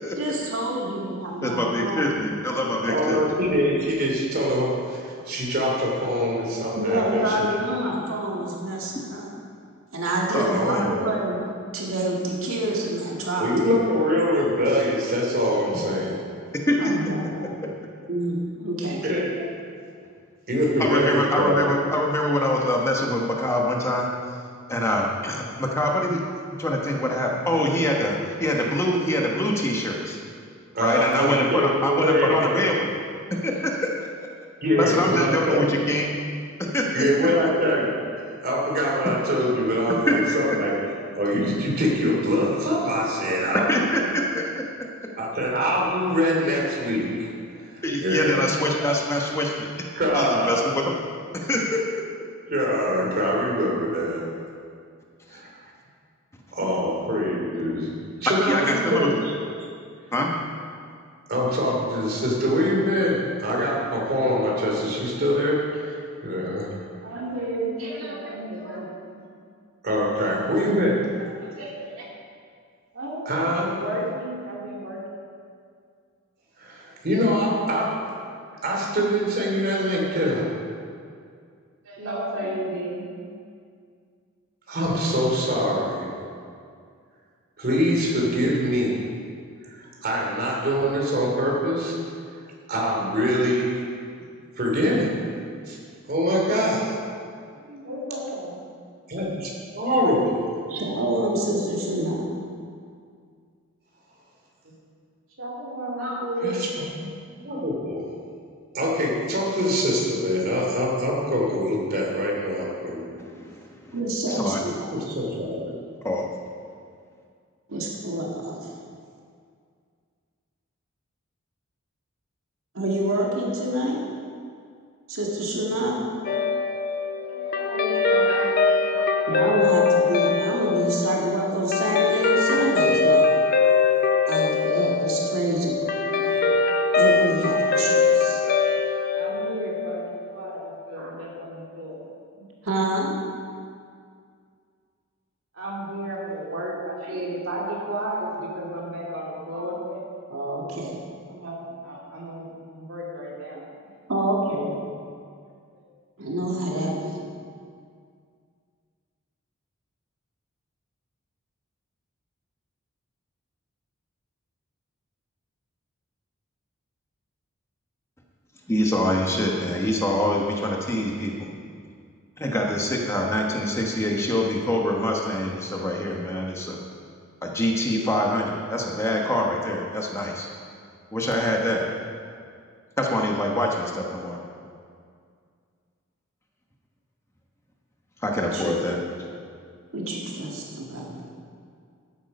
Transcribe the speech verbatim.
Just told you to come That's my big sis. home. I love my big sis. Oh, she did. She did. She told her what she dropped her phone or something Yeah, back there. She, probably my phone was messing up. And I didn't oh want to man, play today with the kids and I well, dropped you it. looking real rebellious. That's all I'm saying. Okay. Mm, okay. Yeah, you looking I very remember. I rebellious. remember. I remember when I was uh, messing with Macabre one time, and uh, Macabre, what did he? I'm trying to think what happened. Oh, he had the he had the blue he had the blue t-shirts, right? Uh And I huh. went and put Yeah, on I went and put on the red one. I yeah. said, I'm What just I joking tell with you, King. you? Yeah, what I tell you? I forgot what I told you, but I was like something like, "Oh, you you take your gloves off?" I said, "I, I said I'll be ready next week." Yeah, then I And switched. I, I switched it. I was just God, messing with him. God, I remember that. Oh, praises. I, So yeah, I how got you some of them. been? Huh? I'm talking to the sister. Where you been? I got my phone on my chest. Is she still here? Yeah. I'm here. Yeah, I'm here. Okay. Where you been? Oh, Huh? working. I've been working. You know, I I I still didn't send you that link, did I? No, sir, you didn't. I'm so sorry. Please forgive me. I am not doing this on purpose. I'm really forgetting. Oh my God. It's okay. That's horrible. Shalom, Sister Shana. Shalom, Abba. That's horrible. Okay, talk to the sister, man. I, I, I'm going to go look that right now for you. What's up, Salakia. I'm sweetheart? so sorry. Oh, What's going on? Are you working tonight, Sister Shana? Oh, yes, ma'am. Yeah, I'm gonna have to be. I'm gonna be starting to work on Saturday and Sundays now. I yeah, it's crazy, but I don't really have a choice. I'm here so I can fly, but that's only fair. Huh? I'm here. I'm at work. I said if I can fly, it's because I'm back on deployment. Okay. I'm on. I- I'm on break right now. Okay. I know how that be. Esau ain't shit, man. Esau always be trying to tease people. I got this sick, uh, nineteen sixty-eight Shelby Cobra Mustang and stuff right here, man. It's a, a G T five hundred. That's a bad car right there. That's nice. Wish I had that. That's why I don't even like watching this stuff no more. I can What you, afford that. what you trusting, brother?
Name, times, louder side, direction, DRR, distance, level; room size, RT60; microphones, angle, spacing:
voice 1, 0.2-2.1 6.8-9.3 9.9-11.4 11.7-13.7 16.8-17.5 18.1-19.0 34.7-35.2 100.7-102.3 113.9-114.9 117.7-118.7 122.7-124.0 125.1-126.0 129.3-133.2 134.3-136.4 136.9-138.4 142.6-143.1 150.3-151.0 154.1-154.7 156.2-157.2 188.4-188.7 189.9-191.1, right 1 dB, 85° right, -2 dB, 2.0 m, -27 dB
voice 2, 1.4-3.2 10.3-10.9 16.7-17.3 20.8-24.1 24.7-26.2 26.6-30.2 30.8-32.8 33.3-33.9 34.8-36.2 36.6-37.3 40.1-40.6 43.5-44.9 47.8-49.9 50.1-50.9 51.3-51.8 55.3-55.4 58.5-59.1 60.1-60.3 113.3-113.9 114.3-114.6 116.0-116.3 168.7-171.5 172.4-176.8 177.4-180.5 181.1-181.9 183.0-184.4 188.2-189.0, left 1 dB, 15° left, 0 dB, 1.1 m, -25 dB
voice 3, 2.9-7.4 10.5-11.1 13.4-16.2 19.0-19.4 20.5-21.7 30.7-32.4 34.6-35.8 36.9-40.8 41.2-44.2 45.2-47.3 48.0-48.5 49.9-50.7 52.5-54.2 55.3-55.5 56.5-57.9 58.2-59.3 59.6-59.7 61.3-66.0 66.2-66.7 69.8-71.0 73.3-73.7 76.6-78.1 78.6-80.5 84.7-86.1 87.6-89.0 89.8-91.9 92.7-93.7 94.6-95.1 95.7-95.8 96.1-97.0 99.1-100.5 106.4-106.8 107.4-108.1 108.7-113.1 114.9-115.7, equal, 50° right, -2 dB, 2.9 m, -24 dB
voice 4, 67.0-69.2 71.4-72.1 72.9-75.0 81.8-83.1 97.5-98.6 105.4-106.5 127.2-128.6 128.9-129.1 138.1-138.5 139.1-142.0 145.5-150.0 151.3-153.6 155.7-155.9, right 1 dB, 70° right, -4 dB, 3.0 m, -33 dB
Guitar, 126.2-140.8, left 4 dB, 45° left, 0.6 m, -22 dB
13.5 x 8.4 x 5.4 m, 2.2 s
head